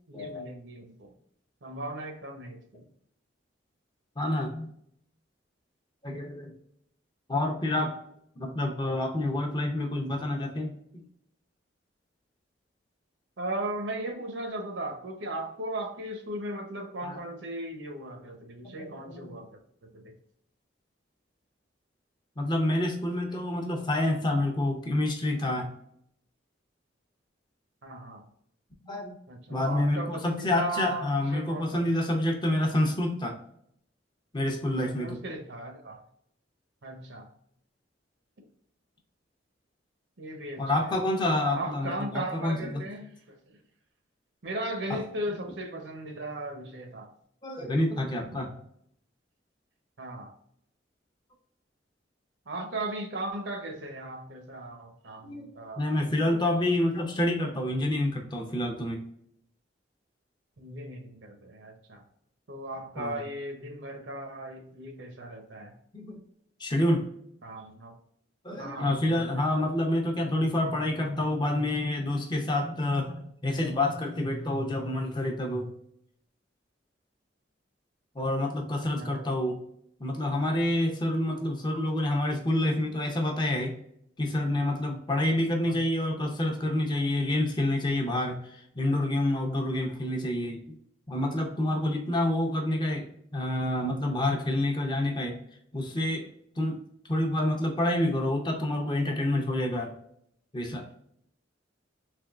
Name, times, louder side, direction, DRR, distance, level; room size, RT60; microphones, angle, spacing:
voice 1, 0.1-1.1 1.6-2.9 13.4-20.1 23.9-24.1 27.8-28.2 29.3-31.9 35.0-36.0 36.8-37.3 40.2-40.9 41.5-43.6 44.4-47.1 50.0-50.3 52.5-56.3 60.6-62.0 62.5-65.8 67.4-67.9 68.6-69.6 78.9-79.4 85.6-85.8, right 1 dB, 75° right, 5 dB, 0.7 m, -37 dB
voice 2, 4.2-4.7 6.0-6.5 7.3-8.0 8.4-10.7 17.0-17.2 18.6-19.3 22.4-25.7 28.8-29.2 29.5-33.4 34.3-35.2 40.6-42.8 44.9-45.0 47.4-48.6 55.2-55.5 55.8-59.0 63.0-63.2 65.9-66.2 66.6-67.1 68.4-75.7 78.1-79.6 80.0-83.7 84.2-90.8 91.1-95.4 95.7-96.3 96.6-96.8 97.1-99.9 100.5-100.9, left 1 dB, 25° left, 2 dB, 0.6 m, -28 dB
3.5 x 3.0 x 2.4 m, 0.70 s
head